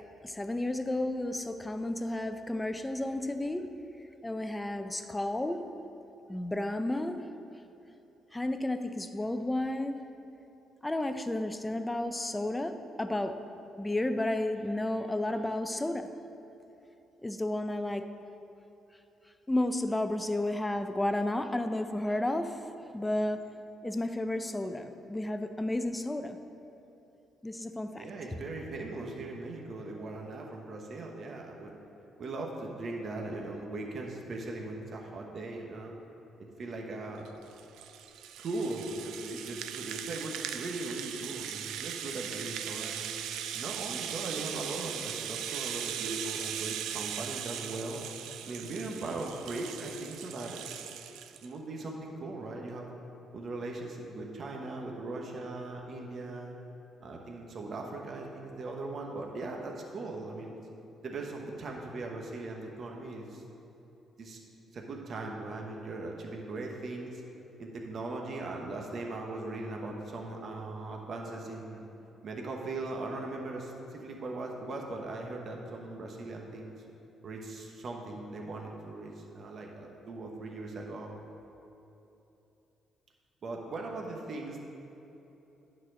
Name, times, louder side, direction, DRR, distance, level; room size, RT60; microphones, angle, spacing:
voice 1, 0.2-3.6 4.2-5.6 6.3-7.2 8.3-10.0 10.8-12.7 13.0-13.3 13.8-16.1 17.2-18.1 19.5-22.6 22.9-23.4 23.8-26.4 27.4-28.1, left 1 dB, 15° left, 8 dB, 0.5 m, -32 dB
voice 2, 28.0-31.7 32.2-35.9 36.4-37.2 38.4-43.1 43.5-48.0 48.4-51.0 51.4-52.9 53.3-56.6 57.0-60.6 61.0-63.4 64.2-64.4 64.7-67.2 67.6-71.8 72.2-76.8 77.2-81.1 83.4-84.6, right 2 dB, 55° right, 0 dB, 1.1 m, -39 dB
Rattle (instrument), 37.3-51.5, right 9 dB, 90° right, 0.4 m, -39 dB
9.5 x 4.2 x 6.3 m, 3.0 s
cardioid pair, 90°, 0 cm